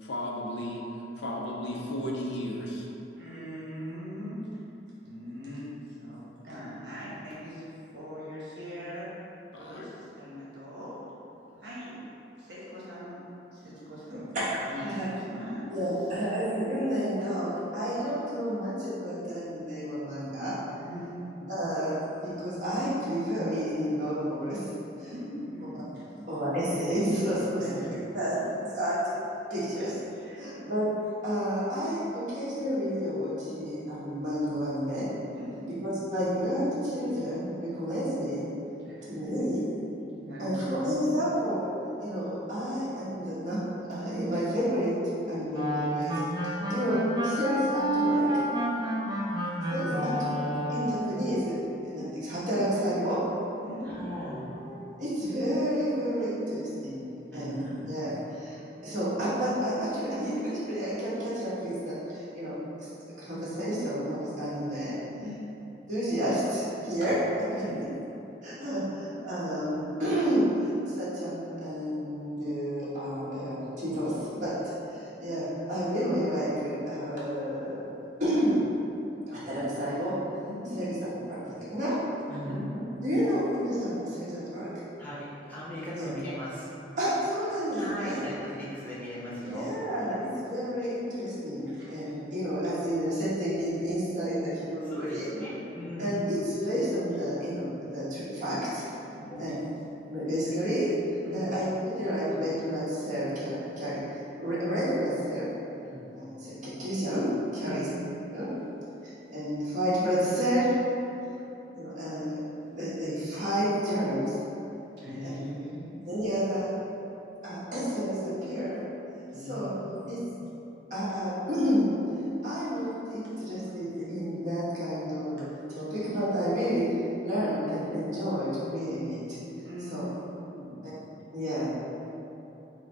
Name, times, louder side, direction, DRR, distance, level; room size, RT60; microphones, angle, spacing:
voice 1, 0.0-2.9 9.5-9.9 11.5-11.6, equal, 80° left, -1 dB, 0.5 m, -34 dB
voice 2, 3.1-4.5 5.0-7.6 7.9-9.1 9.5-11.0 11.6-12.0 12.4-13.2 13.5-14.3 14.7-15.8 20.7-21.5 25.1-26.0 27.6-28.1 29.7-30.5 35.4-36.0 38.8-39.8 40.2-40.8 49.9-50.3 53.6-54.9 57.6-57.8 65.2-65.4 67.6-67.8 80.4-80.9 82.4-83.3 89.4-89.5 91.7-91.9 99.1-99.7 101.2-101.5 107.6-108.0 115.0-116.0 119.3-120.1 123.2-123.3 129.6-130.9, equal, 80° right, -8 dB, 1.1 m, -41 dB
voice 3, 14.1-15.0 15.7-20.6 21.5-24.7 25.0-25.1 26.3-27.9 28.1-29.0 29.5-29.9 30.4-35.1 35.8-38.4 39.1-39.6 40.4-41.7 42.0-44.9 45.3-46.2 46.7-48.4 49.7-50.3 50.7-51.6 51.8-53.2 55.0-57.0 57.3-62.9 63.2-64.9 65.9-67.6 68.4-70.4 70.9-74.5 74.9-77.8 78.2-78.6 79.3-80.1 80.7-81.0 81.3-81.9 83.0-84.7 85.9-86.0 87.0-88.2 89.5-95.3 96.0-98.8 99.4-99.5 100.1-100.9 101.3-101.7 102.0-105.5 106.1-107.9 108.3-108.5 109.0-110.7 111.7-112.3 112.7-114.3 115.2-115.3 116.0-116.7 117.4-118.8 119.4-119.8 120.1-120.3 120.9-121.9 122.4-126.9 127.2-129.4 129.9-130.0 131.3-131.7, equal, 45° right, -10 dB, 1.4 m, -30 dB
sound 1, 45.5-51.1, right 1 dB, 25° right, 0.6 m, -29 dB
voice 4, 53.8-54.5 57.3-57.9 82.3-82.7 85.0-86.7 87.8-89.7 94.8-96.1 99.3-99.4 105.8-106.1, equal, 10° left, -8 dB, 0.9 m, -39 dB
4.7 x 2.2 x 4.5 m, 2.9 s
head